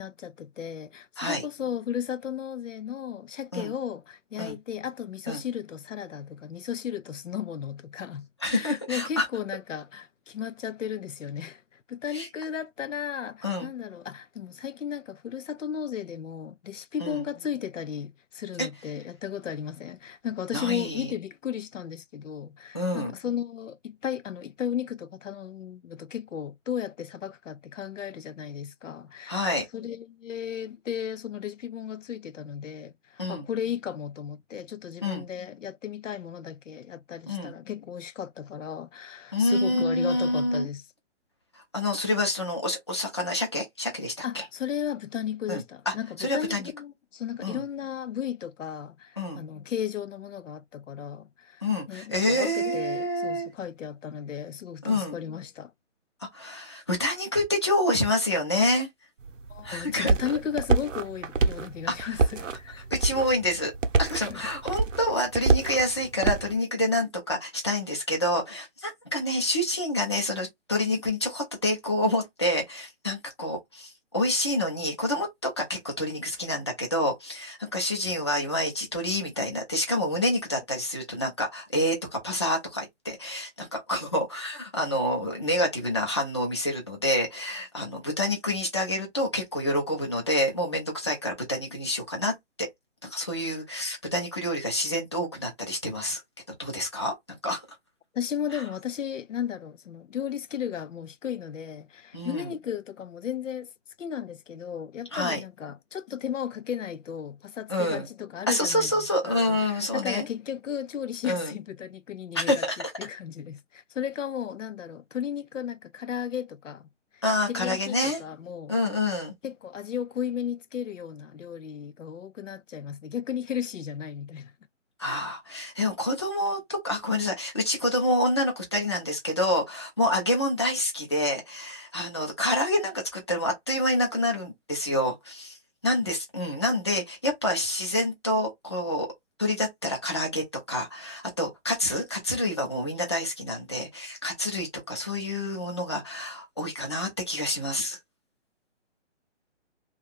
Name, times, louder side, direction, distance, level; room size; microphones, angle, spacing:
voice 1, 0.0-40.8 44.2-55.7 59.5-62.9 64.3-64.4 98.1-103.7 104.0-112.6 113.0-116.9 117.1-118.7 119.4-124.5 125.0-125.3, left 9 dB, 85° left, 0.6 m, -35 dB
voice 2, 8.4-9.3 12.1-12.3 13.4-13.7 17.0-17.2 18.6-18.7 20.5-21.1 22.7-23.1 29.3-29.6 33.2-33.5 35.0-35.2 37.3-37.5 39.3-40.7 41.7-44.5 45.5-46.7 47.4-47.6 49.2-49.4 51.6-53.5 54.8-55.2 56.2-58.9 59.6-60.4 61.9-62.2 62.9-63.7 64.0-92.7 93.0-96.2 96.6-97.1 97.4-97.6 98.5-98.6 102.1-102.5 105.1-105.4 107.7-108.1 108.5-110.3 111.2-111.6 112.3-112.8 117.2-118.2 118.7-119.3 125.0-135.6 135.8-139.1 139.4-148.0, left 1 dB, 25° left, 0.7 m, -27 dB
sound 1, 59.2-66.5, right 3 dB, 85° right, 0.7 m, -26 dB
2.8 x 2.4 x 3.5 m
hypercardioid pair, 175°, 37 cm